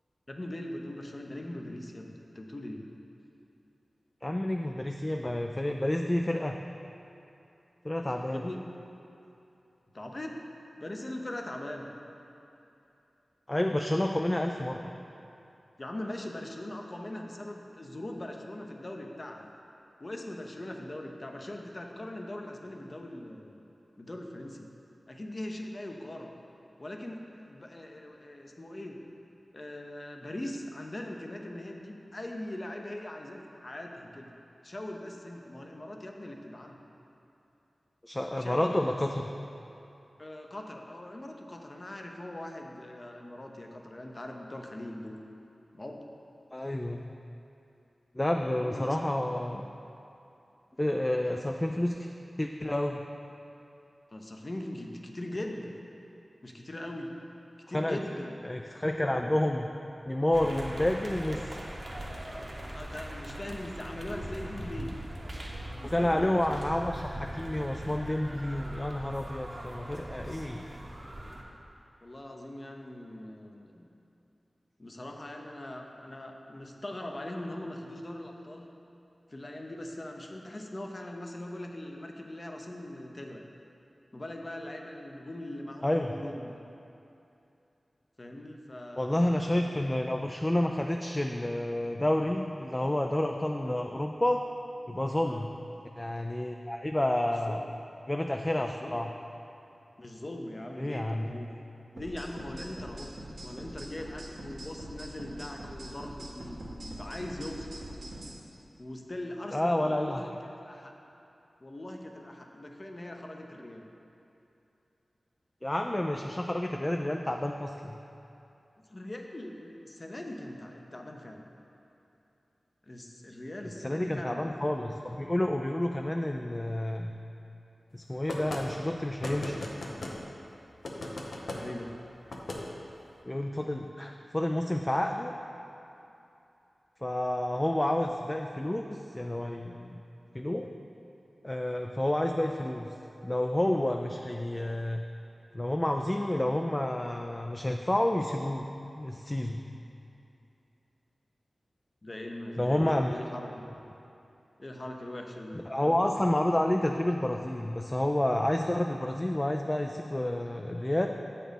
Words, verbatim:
يا ابني بيل قدام برشلونه، ده نجم باريس يا ابني، انت بتقول ايه؟ يا عم نجم باريس ايه بقى؟ فريق باريس دي فرقة فرقة يا تعبانة. ابني انت عبيط. باريس اللي الفرقه تعبانه. ايوه برشلونة اقوى منها ألف مرة. يا عم ماشي، برشلونه اقوى منها بسبب ظروف برشلونه في الدوري بتاعها، واسم برشلونه في الدوري بتاع برشلونه. انت هتقارن الدوري الاسباني بالدوري ال- بالدوري الفرنسي؟ اكيد دي هي شيء لا يقارن. ولكن ب... آه، آه، اسمه ايه، آه، باريس عندها الامكانيات ان هي تجيب اي لاعب هي عايزاه في حياتها كده. تشاور بس انت، ما هو الامارات يا ابني اللي بتدعمها. مش امارات شاور ولا بس. قطر؟ آه، قطر او الامارات وقطر، انا عارف هو واحد، يا اماراتي يا قطر، يعني انت عارف بتوع الخليج دول عبط. ايوه. لا ب- قول بس. بصراحة ب- آه، صارفين فلوس كتير قوي. صارفين ك- كتير جدا، مش كتير قوي، كتير تخيل جدا. يعني تخيل كان عندهم نيمار ومبابي وميسي، آه، ده مش فاهم ازاي عملوها، ازاي دي منين؟ وكان ازاي عليه عملوها دي؟ معاهم اشرف حكيمي وعثمان ديمبلي. يا نهار ابيض كانوا فرقة ايه. والله العظيم يعني، آه، بصراحة يعني انا انا مستغرب عليهم ان هم ما خدوش دوري الابطال في الايام دي. بس انا مش فاهم، تحس ان هو فعلا المثل اللي هو بيقول لك المركب اللي ليها راسين تغرق، ما بالك بقى اللعيبه النجوم اللي معاهم دول ايوه كلهم؟ فاهمني؟ ف والله انا شايف ان لو برشلونة ما خدتش الدوري اللي هو دوري ابطال اوروبا يبقى ظلم. اه. يعني لعيبة مش ظلم، جابت اخرها مش ظلم، بصراحة. مش ظلم يا عم. ليه يا ليه؟ طب ما عم؟ هو ليه يا عم؟ ما هو الانتر اهو، ما هو الانتر جايب اخره وبص نازل دعك وضرب فيه، فعايز يوصل. وستيل اه ارسنال ولا اي والله حاجة. كانت الاحق، والله كانت الاحق. ده كفايه ان هي خرجت الريال. يا عم مش عشان خرجت الريال، الريال تعبان اصلا. الريال السنه دي كان تع- تعبان فعلا. الس- الريال السنه السنة دي دي كان تعبان فعلا. خالص، وبيقولوا وبيقولوا كمان ان آه، اسمه ايه ده، انشيلوتي مش هيمشي. ليه بقى؟ بيقول فاضل فاضل موسم في عقده، فهو عاوز باقي الفلوس يعني لو هيكلوه. آه، فهو عايز باقي الفلوس. لو هو مش هي آه، لو هم عاوزينه، لو هم مش هيدفعوا يسيبوه السيزون. ده ايه الم... لو ده هم ايه، ايه الحركه دي؟ ايه الحركه الوحشه دي؟ هو اصلا معروض عليه تدريب البرازيل، بس هو عايز يدرب البرازيل وعايز بقى يسيب آه، الريال.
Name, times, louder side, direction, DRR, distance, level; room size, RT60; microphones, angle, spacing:
voice 1, 0.3-2.8 8.3-8.7 9.9-10.3 10.8-11.9 15.8-19.5 20.0-23.5 24.0-24.7 25.1-26.3 26.8-29.0 29.5-34.3 34.6-36.8 38.4-39.0 40.2-45.2 45.7-46.1 48.6-49.0 54.1-55.7 56.4-57.2 57.7-58.4 62.7-65.0 65.9-66.3 72.0-73.9 74.8-78.7 79.3-83.4 84.1-86.6 88.2-89.8 95.2-95.5 97.3-97.7 98.6-99.1 100.0-101.5 101.9-103.1 103.4-107.7 108.8-110.9 111.6-113.8 118.9-121.5 122.8-124.6 131.5-131.9 152.0-153.6 154.6-155.6, left 1 dB, 45° left, 2 dB, 0.7 m, -41 dB
voice 2, 4.2-6.6 7.8-8.5 13.5-14.9 38.0-39.3 46.5-47.1 48.1-49.7 50.8-52.1 52.4-53.0 57.7-58.0 58.4-59.7 60.1-61.5 65.8-70.6 85.8-86.2 89.0-94.4 94.9-95.5 96.0-97.6 98.1-99.1 100.8-101.3 109.5-110.3 115.6-118.0 123.8-127.1 127.9-129.7 133.2-135.3 137.0-140.0 140.3-140.7 141.4-142.9 143.2-145.0 145.5-148.7 149.0-149.6 152.6-153.1 155.5-161.1, left 1 dB, 25° left, 3 dB, 0.3 m, -29 dB
sound 1, 60.3-71.4, right 1 dB, 40° right, 0.9 m, -41 dB
sound 2, 102.0-108.3, right 1 dB, 85° right, 1.3 m, -43 dB
sound 3, 128.3-128.6 129.2-130.2 130.8-131.6 132.3-132.6, left 2 dB, 75° left, 0.7 m, -37 dB
7.6 x 4.3 x 5.2 m, 2.8 s
cardioid pair, 45°, 0 cm